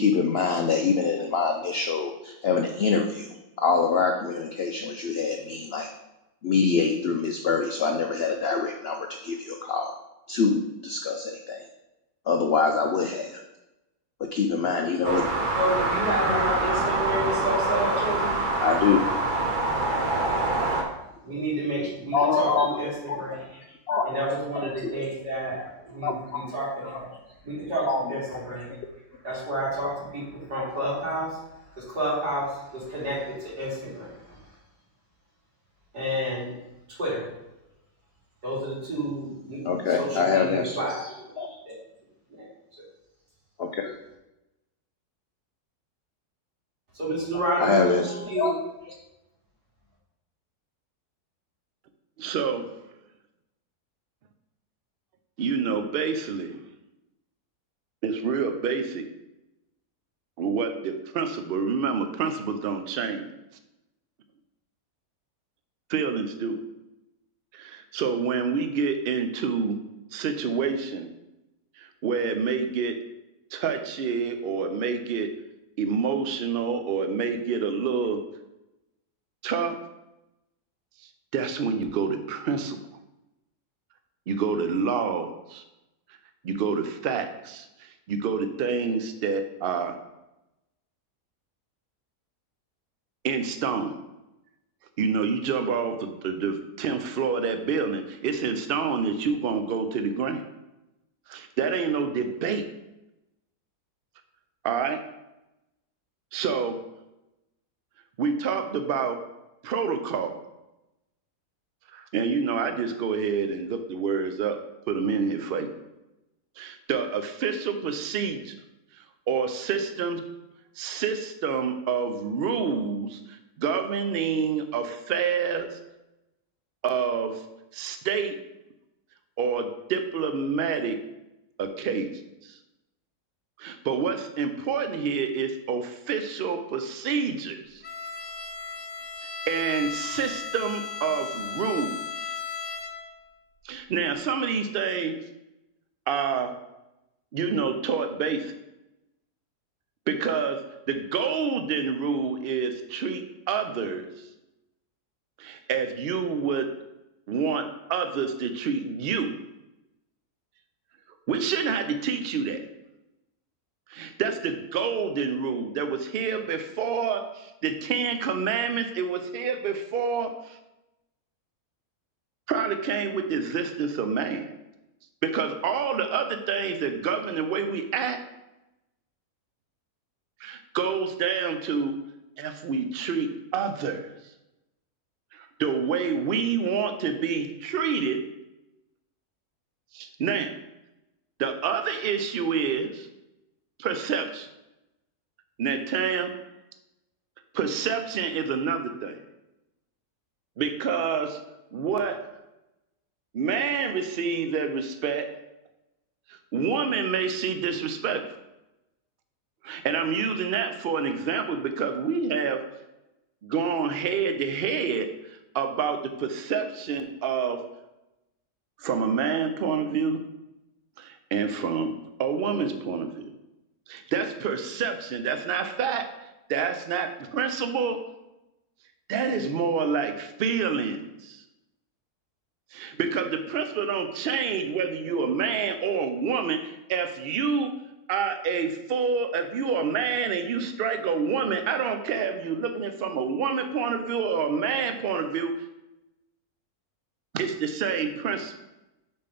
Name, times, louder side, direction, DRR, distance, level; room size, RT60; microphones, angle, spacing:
voice 1, 0.0-5.9 6.4-9.9 10.3-11.6 12.3-13.4 14.2-15.2 16.3-16.4 16.7-16.8 18.6-19.1 22.1-22.8 23.1-23.2 23.9-24.1 24.8-25.0 26.0-26.5 26.8-27.0 27.8-28.0 28.3-28.4 39.6-41.1 41.4-41.5 43.6-44.0 47.6-48.5 48.9-49.0, left 5 dB, 85° left, 4 dB, 0.5 m, -25 dB
sound 1, 15.0-20.8, right 2 dB, 40° right, 0.8 m, -25 dB
voice 2, 15.6-18.3 20.6-20.9 21.2-23.4 24.0-27.1 27.4-28.7 29.2-31.3 31.9-34.4 35.9-36.5 36.9-37.2 38.4-39.6 40.0-40.9 41.2-41.4 42.4-42.5 46.9-48.5, right 1 dB, 85° right, -7 dB, 3.3 m, -30 dB
voice 3, 52.2-52.7 55.4-56.6 58.0-59.1 60.4-63.3 65.9-66.6 67.5-69.8 70.1-71.1 71.8-73.0 73.5-75.3 75.8-78.2 79.4-79.8 81.3-82.8 84.3-85.6 86.4-90.0 93.2-94.0 95.0-100.4 101.3-102.7 104.6-105.0 106.3-106.8 108.2-109.2 109.6-110.4 111.9-114.6 114.9-115.7 116.6-118.5 119.3-120.2 120.8-125.7 126.8-127.4 127.7-128.4 129.4-131.0 131.6-132.1 132.4-132.6 133.6-137.8 139.5-142.3 143.6-145.2 146.1-146.6 147.3-148.5 150.1-154.1 155.4-156.7 157.3-159.3 161.3-162.6 163.9-170.6 172.5-174.5 175.2-178.2 180.4-182.0 182.4-184.1 185.3-188.2 189.9-190.5 191.4-193.1 193.8-194.5 195.6-196.3 197.5-199.2 200.6-201.4 201.7-202.2 203.3-205.3 206.3-208.2 209.6-212.6 213.4-217.6 218.8-220.2 221.0-223.3 223.9-226.1 226.5-228.0 229.1-231.4 232.7-237.7 238.1-245.7 247.3-248.6, right 6 dB, 70° right, 8 dB, 0.5 m, -28 dB
Bowed string instrument, 137.8-143.3, left 5 dB, 30° left, 1.2 m, -35 dB
5.3 x 4.3 x 5.1 m, 0.95 s
omnidirectional pair, 1.7 m